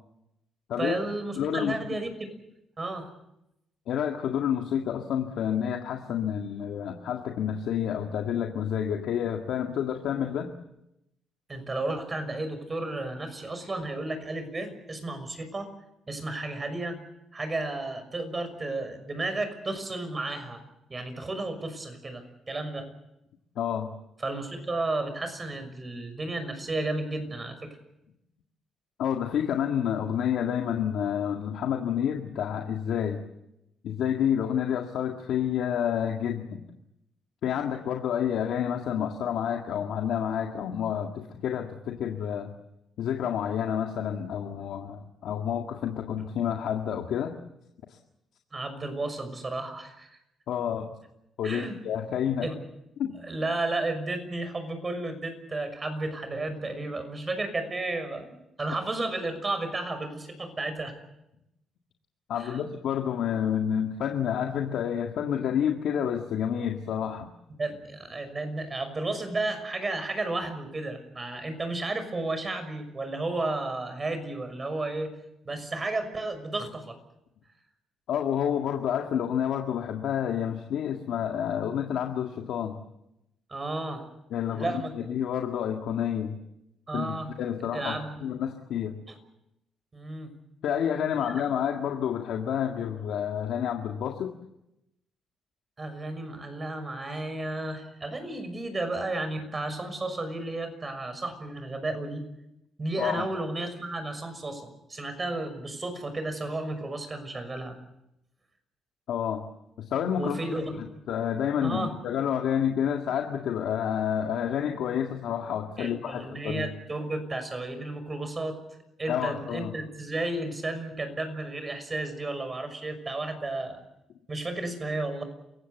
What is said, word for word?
طب إيه رأيك في دور فالموسيقى الم... الهادية دي بتبقى اه إيه رأيك في دور الموسيقى أصلا في إن هي تحسن ال- حالتك النفسية أو تعدل لك مزاجك؟ هي فعلا بتقدر تعمل ده؟ انت لو رحت عند اي دكتور نفسي اصلا هيقول لك الف ب اسمع موسيقى، اسمع حاجه هاديه، حاجه تقدر ت... دماغك تفصل معاها، يعني تاخدها وتفصل كده الكلام ده. آه. فالموسيقى بتحسن الدنيا النفسيه جامد جدا على فكره. أه، ده في كمان أغنية دايما آه، لمحمد منير بتاع إزاي. إزاي دي الأغنية دي أثرت فيا جدا. في عندك برضو أي أغاني مثلا مؤثرة معاك أو معلقة معاك أو ما بتفتكرها، بتفتكر آه، ذكرى معينة مثلا أو أو موقف أنت كنت فيه مع حد أو كده؟ عبد الباسط بصراحه. آه. وليد يا خاينة. اد- لا لا ادتني حب كله، اديت حبه حلقات تقريبا مش فاكر كانت ايه بقى. انا حافظها بالايقاع بتاعها بالموسيقى بتاعتها. عبد الباسط برضو من من الفن، عارف أنت إيه، فن غريب كده بس جميل صراحة. ده- ده- ده- عبد الباسط ده حاجة حاجة لوحده كده، مع انت مش عارف هو شعبي ولا هو هادي ولا هو ايه، بس حاجة بت- بتخطفك. اه، وهو برضو عارف الأغنية برضو بحبها، هي مش ليه اسمها آه، أغنية العبد والشيطان. اه يعني لا الأغنية ما ك... دي برضو أيقونية بالنسبة اه لي بصراحة، العب. وبالنسبة لناس كتير. مم. في أي أغاني معلقة معاك برضو بتحبها غير آه، أغاني عبد الباسط؟ اغاني معلقة معايا، اغاني جديدة بقى يعني بتاع عصام صاصة دي اللي هي بتاع صاحبي من غبائه دي. دي انا اول اه. اغنية اسمها لعصام صاصة سمعتها بالصدفة كده، سواق ميكروباص كان مشغلها. اه، بس سواق وفي الميكروباص الاغنية بت- دايما اه بيشغلوا أغاني كده، ساعات بتبقى أغاني كويسة صراحة وتسلي الواحد في الأغنية الطريق. التوب بتاع سواقين الميكروباصات، انت اه انت طبعا. ازاي انسان كذاب من غير احساس دي، ولا ما اعرفش ايه بتاع واحدة مش فاكر اسمها ايه والله.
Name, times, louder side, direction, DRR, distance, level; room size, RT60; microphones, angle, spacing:
voice 1, 0.8-2.1 2.8-3.1 11.5-15.7 16.1-17.0 17.3-20.6 20.9-22.9 24.2-27.7 48.5-50.1 51.4-51.8 52.4-52.6 53.2-60.9 62.4-62.6 67.6-75.1 75.4-76.9 83.5-84.1 84.5-84.9 86.9-87.3 87.7-88.2 89.9-90.3 91.2-91.4 95.8-102.2 102.8-107.8 110.2-110.8 111.6-111.9 115.8-118.6 119.0-123.8 124.3-125.2, right 2 dB, 30° right, 9 dB, 6.1 m, -33 dB
voice 2, 1.4-1.8 3.9-10.5 23.6-23.9 29.0-33.2 33.8-36.6 37.4-42.5 43.0-47.3 50.5-50.9 51.4-52.5 53.0-53.1 62.3-67.3 78.1-82.8 84.3-86.4 86.9-89.0 90.6-94.4 103.0-103.3 109.1-109.4 109.8-110.3 110.8-116.7 119.1-119.7, left 9 dB, 75° left, 3 dB, 1.9 m, -29 dB
28.5 x 16.5 x 8.1 m, 0.87 s
cardioid pair, 90°, 0 cm